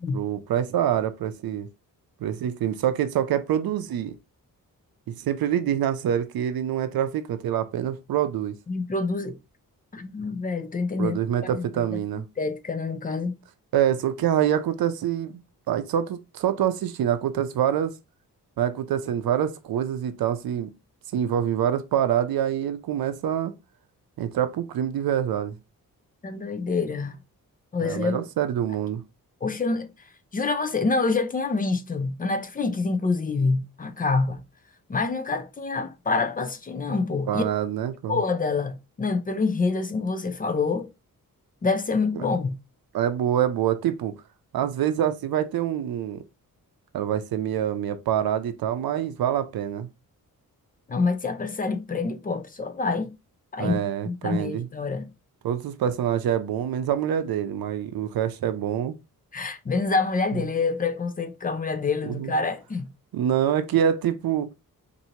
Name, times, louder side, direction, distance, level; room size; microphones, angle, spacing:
voice 1, 0.1-1.7 2.2-4.2 5.1-8.6 11.0-12.3 13.7-15.4 15.7-17.9 18.6-20.7 21.1-23.5 24.2-25.5 27.8-29.0 37.3-38.2 42.9-44.1 44.5-46.2 46.9-49.9 53.6-54.7 55.4-58.9 62.0-62.3 63.1-64.5, right 10 dB, 85° right, 0.5 m, -25 dB
voice 2, 8.7-9.4 9.9-11.2 11.5-11.7 11.9-12.0 12.4-13.3 26.2-27.2 27.7-28.2 29.4-29.9 30.3-34.4 34.9-37.4 38.1-40.9 41.6-42.6 50.9-53.1 53.5-55.1 59.3-62.9, left 4 dB, 25° left, 0.4 m, -26 dB
4.3 x 2.6 x 2.8 m
wide cardioid pair, 180°, 35 cm